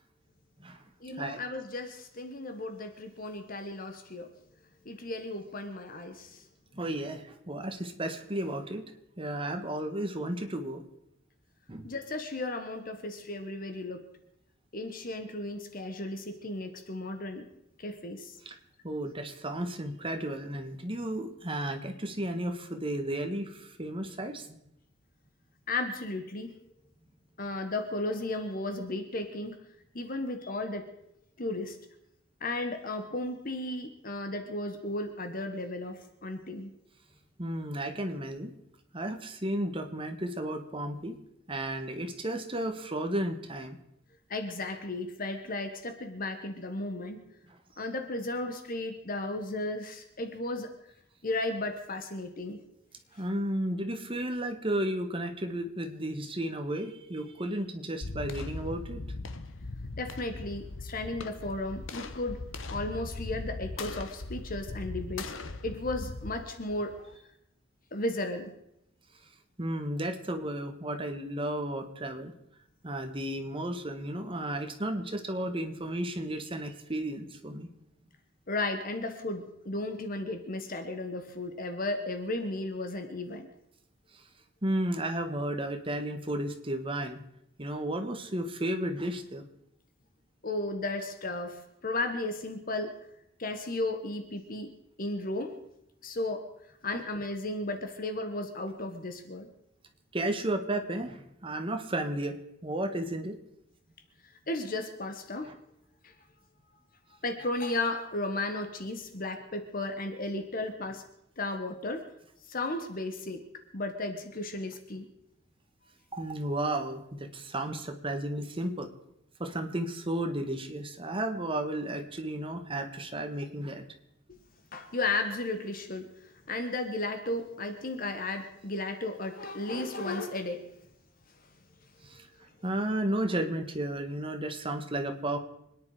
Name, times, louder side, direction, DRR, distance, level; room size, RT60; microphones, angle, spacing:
voice 1, 1.0-4.3 4.8-6.4 11.8-14.1 14.7-17.5 17.8-18.4 25.7-26.5 27.4-29.5 29.9-30.9 31.4-31.8 32.4-36.8 44.3-47.2 47.8-50.7 51.2-52.6 60.0-62.4 62.7-65.3 65.6-67.0 67.9-68.6 78.5-83.5 90.4-93.0 93.4-94.7 95.0-95.5 96.0-96.5 96.8-99.5 104.5-105.5 106.0-106.1 107.2-111.0 111.4-112.1 112.5-113.4 113.7-115.1 124.7-130.7, left 2 dB, 45° left, 7 dB, 1.3 m, -34 dB
voice 2, 6.7-8.8 9.2-10.8 11.7-11.9 18.4-18.6 18.8-24.5 37.4-38.5 38.9-41.2 41.5-43.8 53.2-59.0 69.6-72.3 72.8-77.7 84.6-87.2 87.6-89.5 100.1-102.4 102.6-103.4 105.5-105.6 116.1-118.9 119.4-123.8 132.0-132.3 132.6-135.4, right 1 dB, 25° right, 6 dB, 1.5 m, -33 dB
sound 1, 58.0-67.1, left 3 dB, 75° left, 1.1 m, -39 dB
25.5 x 10.0 x 4.8 m, 0.81 s
head